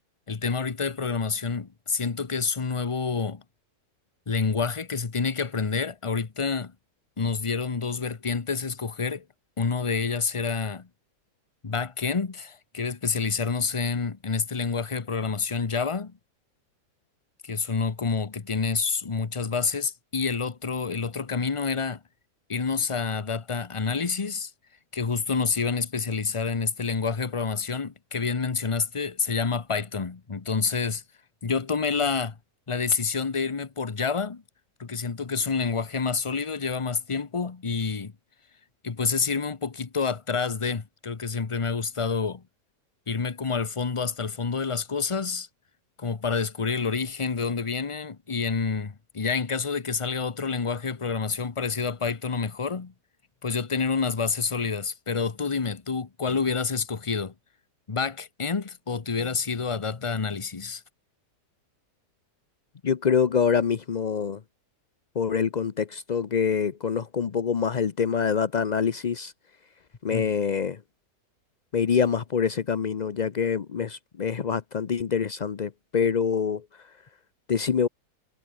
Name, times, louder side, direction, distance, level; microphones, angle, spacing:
voice 1, 0.3-3.4 4.3-6.7 7.2-9.2 9.6-10.9 11.6-16.1 17.4-22.0 22.5-24.5 24.9-31.0 31.4-32.4 32.7-34.4 34.8-38.1 38.8-42.4 43.1-45.5 46.0-52.9 53.4-57.3 57.9-60.8 70.1-70.3, left 5 dB, 25° left, 0.7 m, -28 dB
voice 2, 62.8-64.4 65.1-69.3 70.0-70.8 71.7-76.9 77.5-77.9, left 6 dB, 60° left, 0.4 m, -25 dB
omnidirectional pair, 1.8 m